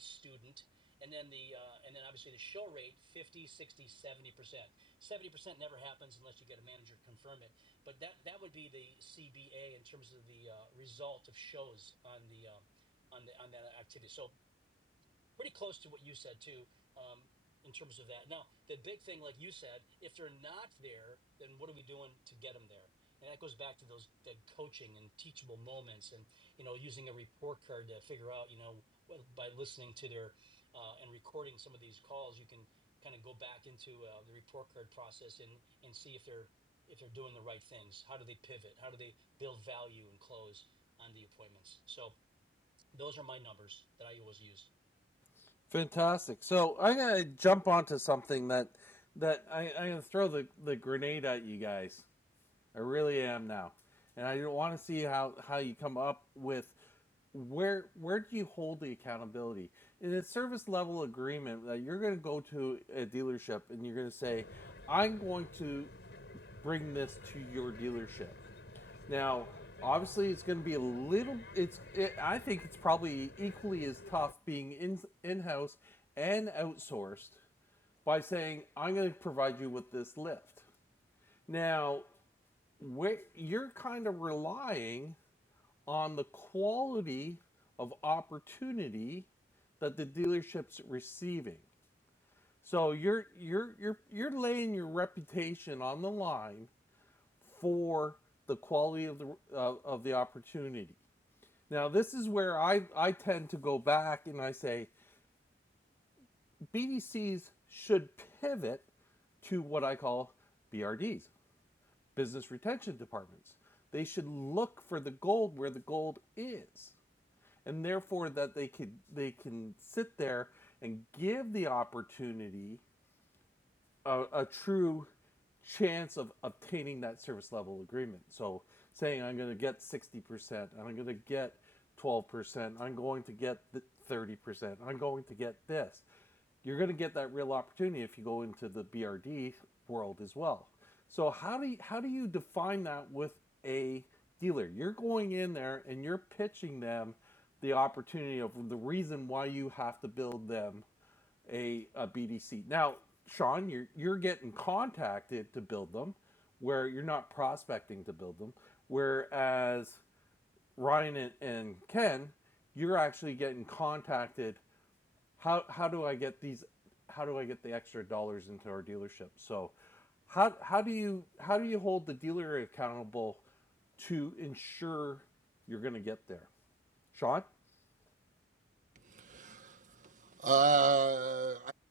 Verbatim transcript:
student, and then the uh, and then obviously the show rate fifty, sixty, seventy percent. seventy percent never happens unless you get a manager to confirm it. But that that would be the C B A in terms of the uh, result of shows on the uh, on the on that activity. So pretty close to what you said too. Um, in terms of that. Now, the big thing, like you said, if they're not there, then what are we doing to get them there? And that goes back to those the coaching and teachable moments, and you know, using a report card to figure out, you know, by listening to their uh, and recording some of these calls, you can kind of go back into uh, the report card process and and see if they're if they're doing the right things. How do they pivot? How do they build value and close on the appointments? So those are my numbers that I always use. Fantastic. So I'm going to jump onto something that that I, I'm going to throw the, the grenade at you guys. I really am now. And I want to see how, how you come up with where where do you hold the accountability? In a service level agreement that you're going to go to a dealership and you're going to say, I'm going to bring this to your dealership. Now, obviously, it's going to be a little. It's. It, I think it's probably equally as tough being in in-house and outsourced by saying, "I'm going to provide you with this lift." Now, where you're kind of relying on the quality of opportunity that the dealership's receiving. So you're you're you're you're laying your reputation on the line for the quality of the uh, of the opportunity. Now, this is where I, I tend to go back and I say B D Cs should pivot to what I call B R Ds, business retention departments. They should look for the gold where the gold is, and therefore that they could they can sit there and give the opportunity a, a true chance of obtaining that service level agreement. So saying I'm going to get sixty percent, and I'm going to get twelve percent, I'm going to get thirty percent, I'm going to get this. You're going to get that real opportunity if you go into the B R D world as well. So how do you, how do you define that with a dealer? You're going in there and you're pitching them the opportunity of the reason why you have to build them a, a B D C. Now, Sean, you're you're getting contacted to build them, where you're not prospecting to build them. Whereas Ryan and, and Ken, you're actually getting contacted. How how do I get these? How do I get the extra dollars into our dealership? So, how how do you how do you hold the dealer accountable to ensure you're going to get there, Sean? Uh. I-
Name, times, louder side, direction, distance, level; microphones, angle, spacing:
voice 1, 0.0-14.4 15.4-17.3 17.6-22.9 23.2-28.8 29.1-36.5 36.9-42.2 42.9-44.7, right 2 dB, 30° right, 6.6 m, -52 dB
voice 2, 45.7-52.0 52.7-53.7 54.2-56.6 57.3-59.7 60.0-65.9 66.6-68.3 69.1-77.3 78.1-80.4 81.5-82.1 82.8-85.1 85.9-87.4 87.8-89.2 89.8-91.6 92.7-96.7 97.5-98.2 98.5-100.9 101.7-104.9 106.7-108.8 109.4-110.3 110.7-111.3 112.2-113.4 113.9-116.9 117.7-122.8 124.0-125.1 125.6-128.6 129.0-131.5 132.0-135.9 136.6-139.6 139.9-140.6 141.1-143.3 143.6-144.0 144.4-147.1 147.6-150.8 151.4-156.1 156.6-160.0 160.8-162.3 162.7-164.5 165.4-166.7 167.1-170.0 170.3-173.4 174.0-175.2 175.7-176.5 177.1-177.5, left 1 dB, 15° left, 1.3 m, -36 dB
sound 1, 64.2-74.3, left 2 dB, 70° left, 6.8 m, -51 dB
voice 3, 179.2-179.8 180.4-181.7, right 4 dB, 45° right, 1.6 m, -29 dB
head